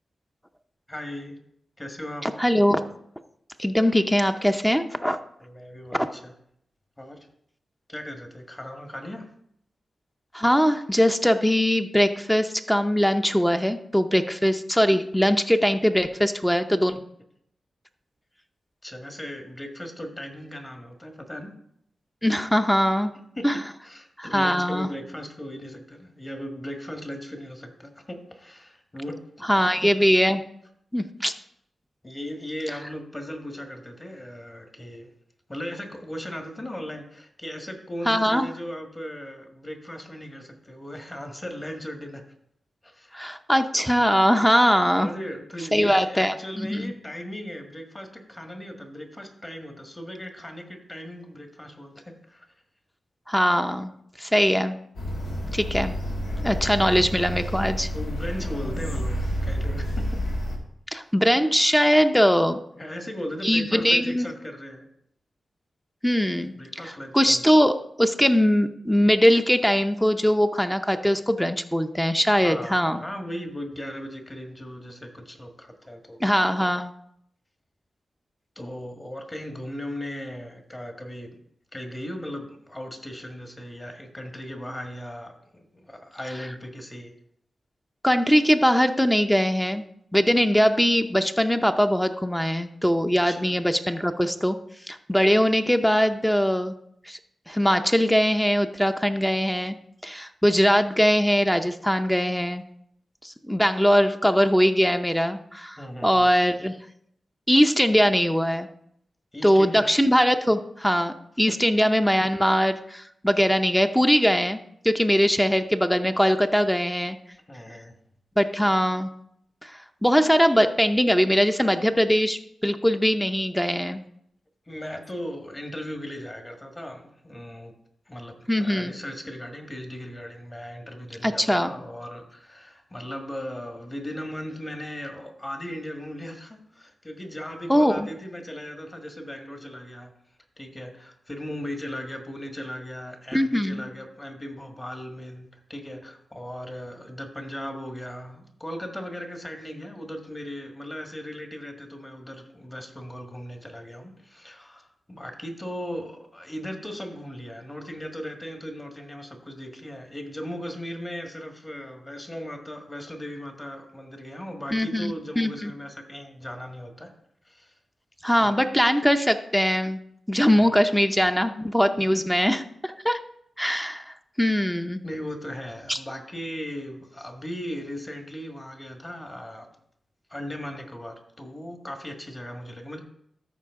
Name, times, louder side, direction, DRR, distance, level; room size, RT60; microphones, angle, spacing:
voice 1, 0.9-1.4 1.8-2.3 5.4-6.3 7.0-7.2 7.9-9.3 16.9-17.0 18.8-21.5 23.4-23.6 23.8-29.9 32.0-35.1 35.5-42.2 42.8-43.2 45.0-52.5 57.9-60.3 62.7-64.9 66.6-67.6 72.4-76.2 78.5-81.4 81.7-87.1 93.2-93.5 105.8-106.3 109.3-109.9 117.5-117.9 124.7-127.7 128.1-140.1 140.6-167.1 167.4-167.7 168.4-168.6 170.6-170.8 172.0-172.2 175.0-179.7 180.3-183.0, equal, 25° left, 4 dB, 1.7 m, -37 dB
voice 2, 2.2-2.8 3.6-5.2 5.9-6.1 10.3-16.9 22.2-23.1 23.4-23.6 24.2-24.9 29.5-30.4 30.9-31.3 38.1-38.5 43.1-45.1 45.7-46.9 53.3-53.9 54.2-54.8 55.5-56.0 56.4-57.9 60.9-62.6 63.4-64.3 66.0-66.5 66.8-67.7 68.0-73.0 76.2-76.9 88.0-89.8 90.1-94.6 94.9-96.7 97.1-97.2 97.5-99.8 100.0-102.6 103.2-106.7 107.5-108.7 109.4-117.2 118.4-119.1 119.6-124.0 128.5-128.9 131.2-131.7 137.7-138.1 143.3-143.8 164.7-165.7 168.2-170.0 170.3-172.6 173.0-173.2 173.6-175.0 175.9-176.0, equal, 5° left, 7 dB, 0.6 m, -21 dB
sound 1, 55.0-60.6, equal, 80° left, 1.7 m, -29 dB
13.0 x 5.0 x 3.7 m, 0.72 s
cardioid pair, 60°, 0 cm